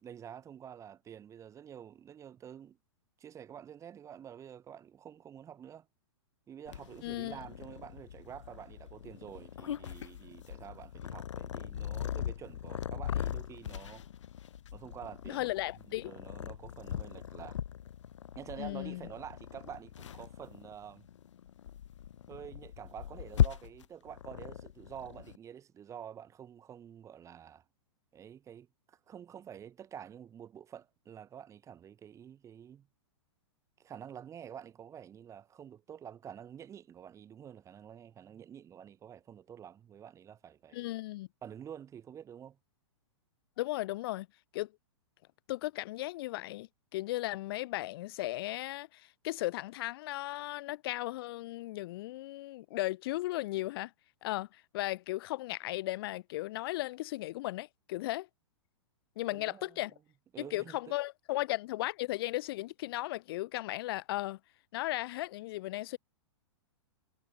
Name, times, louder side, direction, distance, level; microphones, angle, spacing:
voice 1, 0.0-2.8 3.2-5.9 6.5-14.1 14.7-15.5 15.8-17.6 18.4-21.1 22.3-27.6 28.1-32.9 33.8-40.9 41.4-42.6 59.3-59.8 60.3-60.8, right 9 dB, 20° right, 2.0 m, -48 dB
Purr, 6.7-25.4, left 10 dB, 80° left, 1.1 m, -39 dB
voice 2, 7.0-7.3 15.3-16.1 18.6-19.0 40.7-41.3 43.6-44.3 44.5-44.7 45.5-53.9 54.2-58.3 59.2-59.9 60.4-64.4 64.7-66.0, left 17 dB, 50° left, 0.6 m, -36 dB
hypercardioid pair, 135°, 15 cm